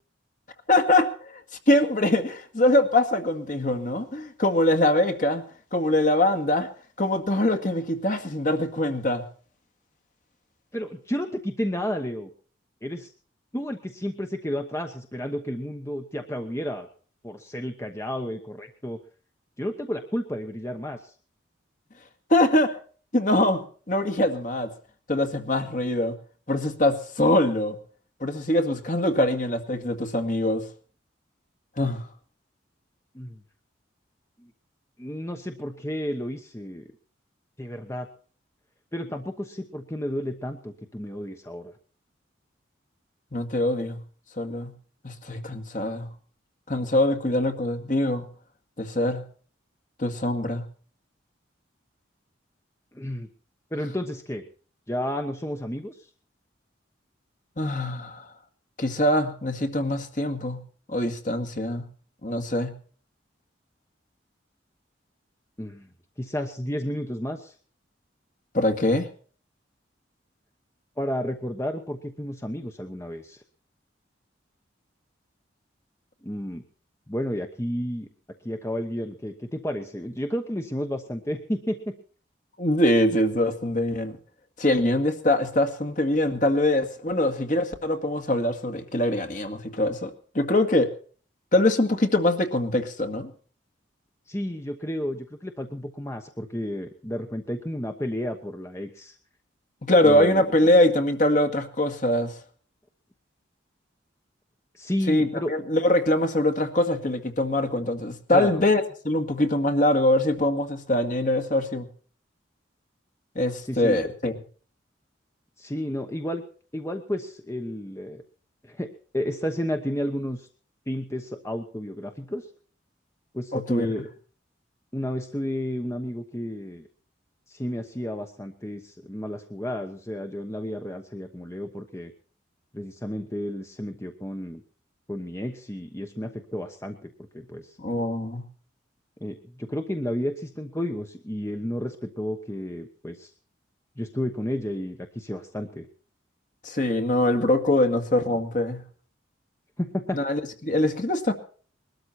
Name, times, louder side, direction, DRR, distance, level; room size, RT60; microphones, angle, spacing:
voice 1, 0.7-1.4 1.7-5.4 5.7-6.7 7.0-9.2 22.3-22.7 23.1-24.7 25.1-26.2 26.5-27.8 28.2-30.7 31.8-32.0 43.3-44.0 44.4-44.7 45.0-46.1 46.7-48.3 48.8-49.2 50.0-50.6 57.6-58.2 58.8-60.6 60.9-61.9 62.2-62.8 68.5-69.1 82.6-84.2 84.6-90.9 91.5-93.3 99.8-102.3 105.1-111.9 113.4-114.3 123.5-123.9 137.8-138.5 146.6-148.8 150.1-151.3, left 1 dB, 45° left, 7 dB, 1.9 m, -23 dB
voice 2, 10.7-12.3 12.8-13.1 13.5-16.9 17.2-19.0 19.6-21.1 33.1-33.4 34.4-34.5 35.0-36.9 37.6-38.1 38.9-41.7 52.9-53.3 53.7-54.4 54.9-56.0 65.6-65.9 66.2-67.5 71.0-73.4 76.2-76.6 77.1-78.1 78.4-81.9 94.3-99.1 100.0-100.5 104.7-105.5 108.3-108.6 113.6-114.0 115.6-116.4 116.7-118.2 118.6-120.5 120.9-122.5 123.3-124.1 124.9-126.9 127.5-132.1 132.7-134.6 135.1-137.8 139.2-143.3 144.0-145.9 149.8-150.2, equal, 15° left, 5 dB, 1.1 m, -32 dB
21.0 x 13.0 x 4.4 m, 0.42 s
head